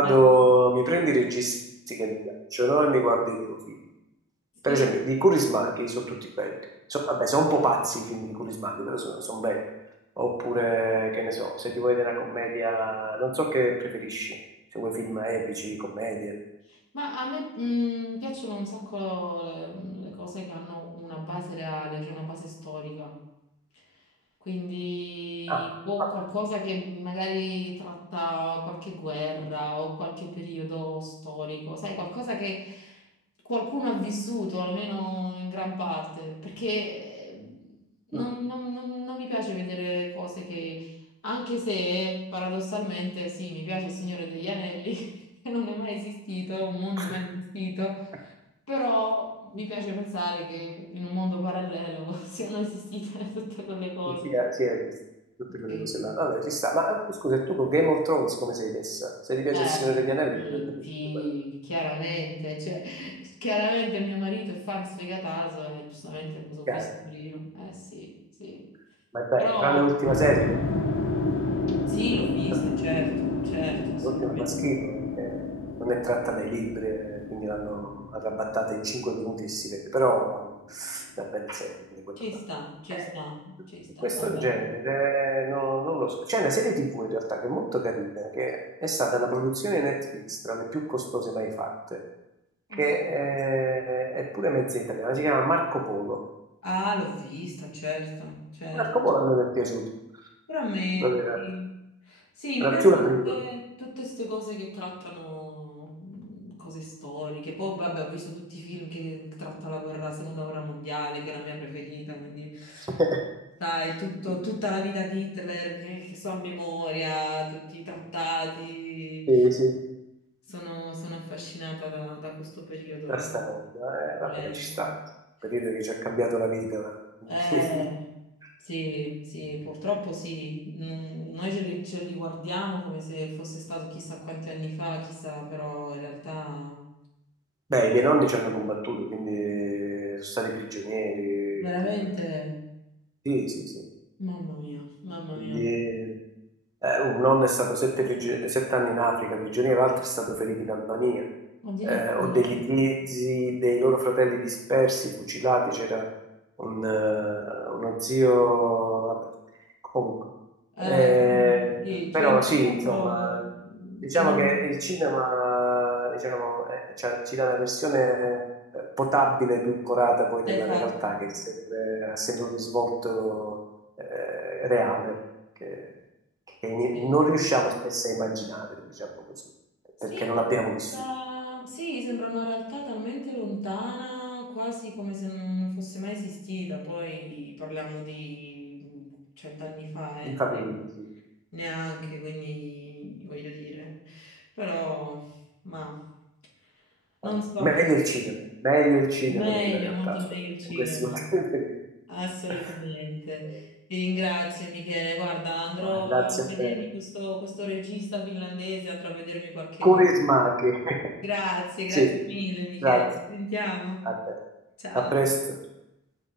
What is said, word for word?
Quando mi prendi i registi che mi piacciono e mi guardo i loro film. Per esempio, di Kaurismäki sono tutti belli. So, vabbè, sono un po' pazzi i film di Kaurismäki, però sono, sono belli. Oppure, che ne so, se ti vuoi vedere una commedia, non so che preferisci, se vuoi film epici, commedie. Ma a me mm, piacciono un sacco le, le cose che hanno una base reale, cioè una base storica. Quindi, Ah, boh, vabbè. qualcosa che magari tratta qualche guerra o qualche periodo storico, sai, qualcosa che qualcuno ha vissuto, almeno in gran parte, perché eh, Mm. non, non- non- non mi piace vedere cose che, anche se paradossalmente sì, mi piace Il Signore degli Anelli, che non è mai esistito, un mondo mai esistito, però mi piace pensare che in un mondo parallelo siano esistite tutte quelle Sì, sì, cose. eh, sì, hai visto tutte quelle Sì. cose là. Vabbè, ci sta. Ma eh, scusa, e tu con Game of Thrones come sei messa? Se ti piace il Signore Eh, degli Anelli, come ti piace quello? sì, chiaramente, cioè, chiaramente mio marito è fan sfegatato e giustamente lo so visto Chiaro. prima. Eh sì, sì. Ma è bello, tranne Però l'ultima serie, sì, l'ho vista, certo, certo, l'ultima fa assolutamente. schifo, perché non è tratta dai libri, eh, quindi l'hanno arrabattata in cinque minuti e si vede, però è una bella serie, quindi quello Ci là. sta, ci sta, ci Eh, sta, questo vabbè. genere, no, non lo so. C'è una serie T V in realtà che è molto carina, che è stata la produzione Netflix tra le più costose mai fatte, che Mhm. è, è pure mezza italiana, si chiama Marco Polo. Ah, l'ho vista, certo, Marco certo. Polo a me mi è piaciuto. Però a me, Era sì, sì, mi era più la piacciono prima. tutte queste cose che trattano mm, cose storiche. Poi, vabbè, ho visto tutti i film che tratta la guerra, la seconda guerra mondiale, che è la mia preferita, quindi dai, tutto- tutta la vita di Hitler che, che so a memoria, tutti i trattati. Sì, sì, Sono, sono affascinata da, da questo da periodo sta cosa. Eh, vabbè, ci violento. sta. Vedete che ci ha cambiato la vita. Eh, sì, sì, purtroppo sì. Mm, Noi ce li, ce li guardiamo come se fosse stato chissà quanti anni fa, chissà, però in realtà Beh, i miei nonni ci hanno combattuto, quindi sono stati prigionieri. veramente, Sì, sì, sì. mamma mia, mamma mia. Quindi, eh, un nonno è stato sette, prigio- sette anni in Africa, prigioniero, l'altro è stato ferito in Albania. Eh, ho Addirittura. degli zii dei loro fratelli dispersi, fucilati, c'era un, eh, uno zio, vabbè, comunque. Eh, Eh, sì, cioè però sì, purtroppo insomma, diciamo che sono... il cinema, diciamo, eh, cioè, ci dà una versione eh, potabile, edulcorata poi della Esatto, realtà che serve a sempre un risvolto eh, reale, che, che sì. non riusciamo spesso a immaginare, diciamo così, perché Sì, non l'abbiamo vissuto. sembra, sì, sembra una realtà talmente lontana, quasi come se non fosse mai esistita. Poi parliamo di mm, cent'anni fa, eh, non è Infatti, sì. neanche, quindi voglio dire. Però, ma non so, Meglio il cinema, meglio il cinema della meglio, realtà, molto meglio il soprattutto in questi cinema, ultimi periodi. assolutamente. Ti ringrazio, Michele. Guarda, Ah, andrò a grazie a vedermi te. questo, questo regista finlandese, andrò a vedermi qualche video. Kaurismäki. Grazie, grazie Sì, mille, Michele. Ci grazie sentiamo. a te. A Ciao. presto.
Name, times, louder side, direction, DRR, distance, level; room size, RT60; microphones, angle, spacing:
voice 1, 0.0-1.6 1.9-2.1 2.5-3.8 4.6-6.0 6.4-6.5 6.9-9.6 10.2-14.4 14.7-16.3 25.5-25.7 38.1-38.2 47.0-47.1 54.2-54.8 55.5-60.6 61.1-61.2 66.7-66.9 69.1-70.4 74.2-75.4 75.8-81.7 82.9-83.1 84.0-90.0 90.3-92.0 92.8-96.2 98.7-99.8 101.0-101.4 102.6-103.3 113.0-113.2 114.3-114.4 119.3-119.7 123.1-124.9 125.4-127.8 137.7-141.6 143.2-143.8 145.4-146.2 146.8-151.2 151.8-156.1 156.6-159.2 159.9-160.1 160.8-163.4 164.0-168.4 168.7-173.6 174.0-175.2 175.6-175.9 176.6-179.1 180.0-180.9 190.2-191.1 197.2-197.3 197.6-200.2 200.7-201.8 202.5-202.7 203.4-203.6 205.8-206.2 206.6-206.7 209.8-211.0 211.9-212.1 212.8-213.0 214.1-214.4 214.9-215.4, right 1 dB, 15° right, 1 dB, 0.7 m, -26 dB
voice 2, 16.9-23.2 24.4-33.0 33.5-37.5 38.1-40.9 41.2-48.3 48.7-54.3 55.7-56.0 59.5-60.0 60.3-68.1 68.4-68.6 69.4-69.9 71.9-74.5 82.2-84.6 92.7-92.8 96.6-98.8 100.5-101.7 102.1-113.0 113.6-119.2 120.5-123.3 124.2-124.9 127.3-128.0 128.6-136.8 141.5-142.6 144.2-145.6 151.6-152.5 160.8-164.6 170.5-171.2 176.9-177.3 180.1-180.4 180.9-189.0 189.4-190.5 191.5-195.2 195.6-196.0 197.2-197.7 199.3-201.2 202.1-210.0 211.2-213.0 213.3-214.0 214.8-215.1, left 1 dB, 90° left, -2 dB, 1.5 m, -33 dB
sound 1, 70.0-80.2, left 3 dB, 60° left, 0.5 m, -30 dB
7.4 x 5.3 x 2.6 m, 0.87 s
head